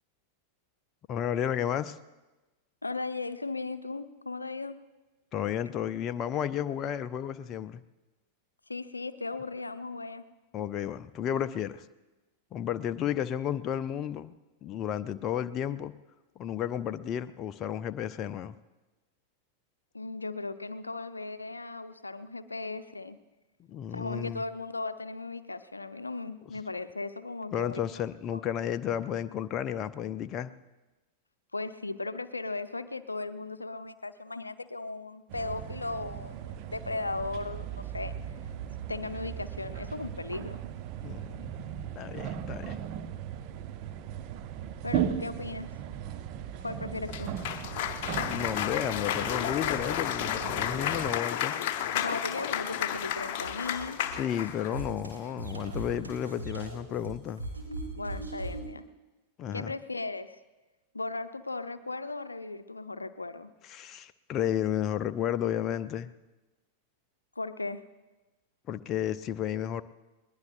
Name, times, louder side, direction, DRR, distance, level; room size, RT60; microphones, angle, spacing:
voice 1, 1.1-2.0 5.3-7.8 10.5-11.8 12.5-14.3 14.6-15.9 16.4-18.5 23.7-24.4 27.5-30.5 41.0-41.5 42.0-42.8 48.2-51.5 54.2-57.5 59.4-59.7 63.7-66.1 68.7-69.8, left 10 dB, 30° left, 11 dB, 0.5 m, -32 dB
voice 2, 2.8-4.8 8.7-10.2 19.9-23.2 23.9-27.8 28.3-28.4 31.5-38.1 38.9-40.6 44.8-45.7 46.6-47.3 51.9-54.0 58.0-58.8 59.5-60.4 60.9-63.5 67.4-67.8, left 3 dB, 80° left, 12 dB, 0.6 m, -37 dB
sound 1, 35.3-51.2, right 10 dB, 40° right, 0.7 m, -37 dB
Cheering / Applause, 47.1-54.8, left 10 dB, 50° left, 0.9 m, -32 dB
sound 2, 53.4-58.7, right 2 dB, 80° right, 3.4 m, -40 dB
21.0 x 20.0 x 2.5 m, 1.1 s
figure-of-eight pair, 90°, 0 cm